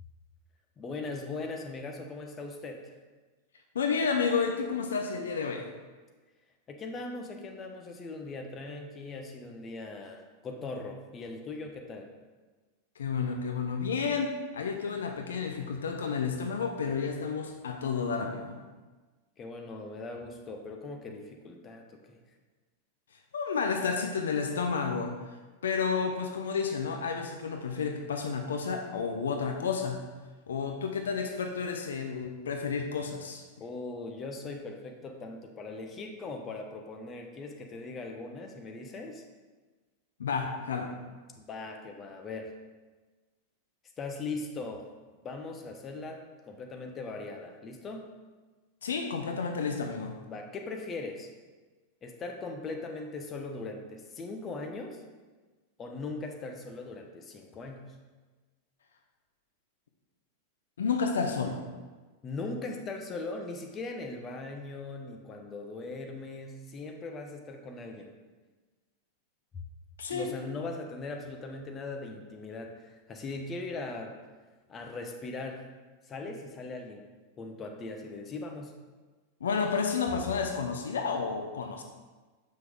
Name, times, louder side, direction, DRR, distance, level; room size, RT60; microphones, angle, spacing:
voice 1, 0.8-2.9 6.7-12.1 19.4-22.2 33.6-39.2 41.4-42.5 44.0-44.9 45.2-48.1 50.3-51.3 52.0-55.0 55.8-57.8 62.2-68.1 69.5-69.6 70.1-74.2 74.7-75.7 76.0-77.1 77.4-78.7, left 3 dB, 30° left, 3 dB, 1.1 m, -40 dB
voice 2, 3.7-5.6 13.0-18.6 23.3-25.1 25.6-30.0 30.5-33.4 40.2-40.9 48.8-50.2 60.8-61.6 70.0-70.3 79.4-81.8, left 5 dB, 75° left, 4 dB, 0.7 m, -31 dB
7.5 x 5.9 x 3.7 m, 1.3 s
hypercardioid pair, 95°, 0 cm